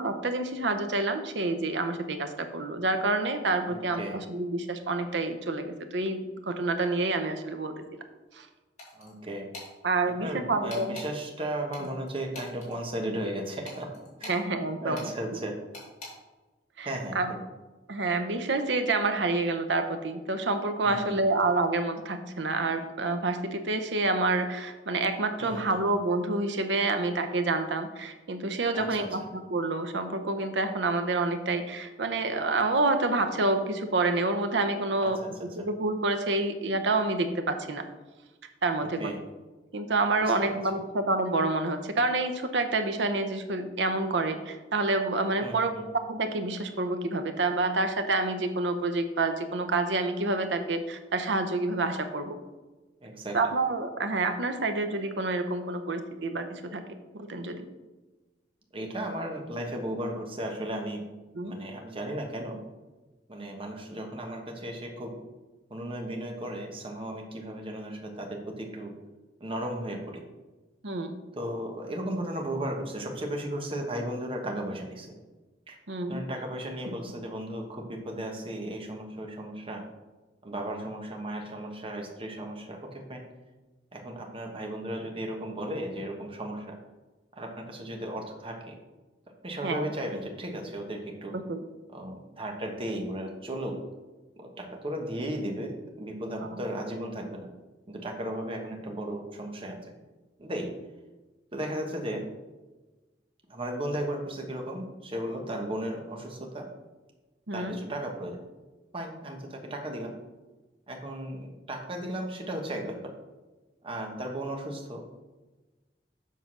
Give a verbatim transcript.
একটা জিনিসে সাহায্য চাইলাম, সে এই যে আমার সাথে এই কাজটা করল। যার কারণে তার প্রতি আমার ওকে। আসলে বিশ্বাস অনেকটাই চলে গেছে। তো এই ঘটনাটা নিয়েই আমি আসলে বলতেছিলাম। ওকে। আর আপনার বিশ্বাস আ অর্জন বিশ্বাসটা আমার হুম। মনে হচ্ছে কাইন্ড অফ ওয়ান সাইডেড হয়ে গেছে। হ্যাঁ, হ্যাঁ, একদম। আচ্ছা, আচ্ছা। হ্যাঁ, হ্যাঁ। আর হ্যাঁ, বিশ্বাস যে, যে আমার হারিয়ে গেল তার প্রতি। তো সম্পর্ক হুম, আসলে হুম। আর আগের মত থাকছে না। আর আ ভার্সিটিতে সে আমার মানে একমাত্র হুম, হুম। ভালো বন্ধু হিসেবে আমি তাকে জানতাম। কিন্তু সেও যখন আচ্ছা, এই আচ্ছা। কাজটা করল, সম্পর্ক কিন্তু এখন আমাদের অনেকটাই মানে আ ও হয়তো ভাবছে ও কিছু করেনি। ওর মধ্যে আমি কোন আচ্ছা, আচ্ছা, আচ্ছা। ভুল করেছি এই ইয়াটাও আমি দেখতে পাচ্ছি না। তার মধ্যে ওকে। কোন। কিন্তু আমার বুঝতে অনেক পেরেছি। মানুষের সাথে অনেক বড় মনে হচ্ছে। কারণ এই ছোট একটা বিষয় নিয়ে যে এমন করে, তাহলে আ মানে হুম, হুম। পরবর্তীতে আমি তাকে বিশ্বাস করব কিভাবে? তা বা তার সাথে আমি যেকোনো প্রজেক্ট বা যেকোনো কাজে আমি কিভাবে তাকে তার সাহায্য কিভাবে আশা করব? তো এক্সাক্টলি। আপনার হ্যাঁ, আপনার সাইড এর যদি কোন এরকম কোন পরিস্থিতি বা কিছু থাকে বলতেন যদি? এইটা আমার লাইফে বহুবার ঘটছে। আসলে আমি হুম। মানে আমি জানি না কেন? মানে মানুষ যখন আমার কাছে এসে খুব অনুনয় বিনয় করে, somehow আমি কিভাবে যেন আসলে তাদের প্রতি একটু নরম হয়ে পড়ি। হুম, তো এরকম ঘটনা বহুবার ঘটছে। সবচেয়ে বেশি ঘটছে ভাই-বন্ধুরা টাকা-পয়সা নিছে। হুম, ধরেন টাকা-পয়সা নিয়ে বলছে যে, "বন্ধু খুব বিপদে আছি। এই সমস্যা, ওই সমস্যা। বাবার সমস্যা, মায়ের সমস্যা, স্ত্রীর সমস্যা।" Okay fine. এখন আপনার ভাই-বন্ধুরা যদি এরকম বলে যে এরকম সমস্যা, আর আপনার কাছে যদি অর্থ থাকে, তো আপনি হ্যাঁ, স্বাভাবিকভাবে চাইবেন যে ঠিক আছে ওদেরকে একটু অবশ্যই। অ ধারটা দেই, ওরা চলুক। টাকা তো ওরা দিয়েই দিবে। বিপদে-আপদে তো আর আজীবন থাকবে না। কিন্তু টাকার অভাবে এখন একটা বড় সমস্যায় আছে। দেই। তো দেখা যাচ্ছে যে আমার এক বন্ধু একবার করছে কিরকম? সে বলল তার বোনের অসুস্থতা, তার হুম, কিছু টাকা প্রয়োজন। ফাইন, আমি তো তাকে টাকা দিলাম। এখন টাকা দিলাম সেটা হচ্ছে এক ব্যাপার। আর তার বোন অসুস্থ।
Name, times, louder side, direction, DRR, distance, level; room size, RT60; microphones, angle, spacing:
voice 1, 0.0-8.0 8.3-8.5 9.8-11.0 14.3-15.1 16.8-17.3 17.9-35.2 35.6-37.8 38.6-39.1 39.7-45.7 46.1-52.4 53.3-56.8 57.1-57.6 61.3-61.6 70.8-71.1 75.9-76.2 76.9-77.0 89.6-89.9 91.3-91.6 96.5-96.6 107.5-107.8, right 2 dB, 80° right, 7 dB, 0.8 m, -28 dB
voice 2, 3.7-4.2 9.0-9.5 10.1-13.9 14.2-14.4 14.8-15.6 16.8-17.5 20.8-21.2 25.4-25.8 28.7-29.1 35.0-35.3 35.6-35.7 38.8-39.2 40.2-40.6 45.4-45.9 53.0-53.4 58.7-61.0 61.4-62.6 63.3-65.1 65.7-68.9 69.4-70.2 71.3-75.1 75.7-75.8 76.1-79.8 80.4-83.2 83.9-86.7 87.3-88.7 89.4-91.4 91.9-93.8 94.4-97.5 97.9-99.8 100.4-100.7 101.5-102.2 103.5-106.7 107.5-108.4 108.9-110.1 110.9-113.1 113.8-115.1, right 1 dB, 30° right, 1 dB, 1.2 m, -35 dB
sound 1, 8.8-9.1 9.5-9.7 10.7-11.1 11.7-12.7 13.6-14.4 14.9-15.1 15.7-16.1, left 2 dB, 45° left, 2.4 m, -43 dB
7.5 x 3.9 x 6.1 m, 1.2 s
head